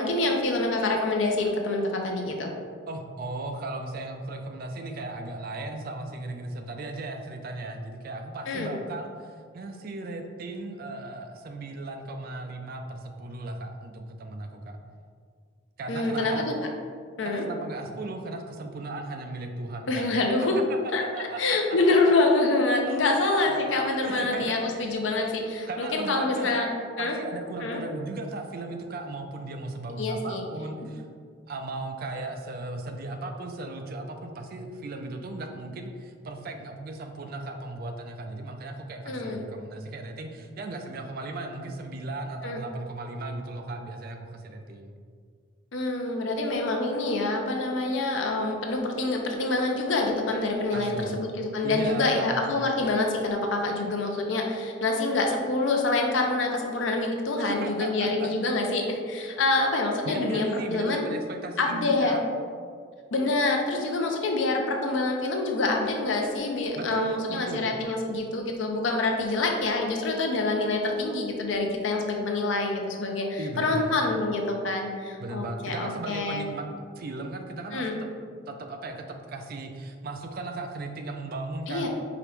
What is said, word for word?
Mungkin yang film yang Kakak rekomendasiin ke teman Kakak tadi gitu. Oh, oh, kalau misalnya yang aku rekomendasi ini kayak agak lain sama si Ngeri Ngeri Sedap tadi aja ya ceritanya. Jadi kayak aku pasti Hmm. bakal ngasih rating eh, sembilan koma lima per sepuluh lah Kak untuk ke temen aku Kak. Karena Hmm, kenapa? kenapa tuh, Kak? Karena Hmm. kenapa nggak sepuluh? Karena kesempurnaan hanya milik Tuhan Kak. Waduh. Bener banget. Nggak salah sih, Kak, bener banget nih, aku setuju banget sih. Karena Mungkin kalau menurut aku misalnya hah? pasti ada Hmm? kurang-kurangnya juga Kak film itu Kak, maupun dia mau sebagus Iya sih. apapun, ah, mau kayak sesedih apapun, selucu apapun, pasti film itu tuh nggak mungkin perfect, nggak mungkin sempurna Kak pembuatannya Kak. Jadi makanya aku kayak kasih Hmm. rekomendasi kayak rating, ya nggak sembilan koma lima, ya mungkin sembilan atau Hmm. delapan koma lima gitu loh Kak, biasanya aku kasih rating. Hmm, berarti memang ini ya, apa namanya, mmm, penuh perting pertimbangan juga gitu kan dari penilaian Pasti. tersebut gitu kan. Dan juga ya, Iya. aku ngerti banget sih kenapa Kakak juga maksudnya ngasih nggak sepuluh selain karena kesempurnaan milik Tuhan, juga biar ini juga nggak sih, eee, apa ya, maksudnya Biar dunia ngeri, biar perfilman berekspektasi tinggi Kak. update. Bener, terus juga maksudnya biar perkembangan film juga update nggak sih? Bi eee, Betul, maksudnya ngasih rating yang betul. segitu gitu, bukan berarti jelek ya, justru itu adalah nilai tertinggi gitu dari kita yang sebagai penilai gitu, sebagai Ih, bener banget. penonton gitu kan. Bener banget. Oke Kita kan oke. sebagai penikmat film kan, kita kan harus tetep Hmm. tetep apa ya, tetep kasih masukan lah Kak, kritik yang membangun Iya. kan.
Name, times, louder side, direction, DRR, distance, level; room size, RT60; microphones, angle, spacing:
voice 1, 0.0-2.5 8.5-8.7 15.9-16.5 17.2-17.5 19.9-20.6 20.9-26.7 27.0-27.2 27.6-27.8 30.0-30.4 39.0-39.4 42.4-42.6 45.7-61.1 61.6-62.2 63.1-76.4 77.7-78.0 81.7-81.9, left 2 dB, 70° left, 2 dB, 0.6 m, -26 dB
voice 2, 2.9-9.3 9.5-14.8 15.8-16.5 17.2-20.1 20.5-21.8 22.9-23.1 24.0-25.0 25.7-26.7 27.0-31.0 31.5-44.9 50.7-51.2 51.6-52.5 57.4-58.3 60.0-62.2 66.8-67.7 73.4-74.1 75.2-78.1 78.5-81.9, right 2 dB, 50° right, 5 dB, 0.4 m, -36 dB
4.9 x 2.9 x 3.2 m, 2.1 s
head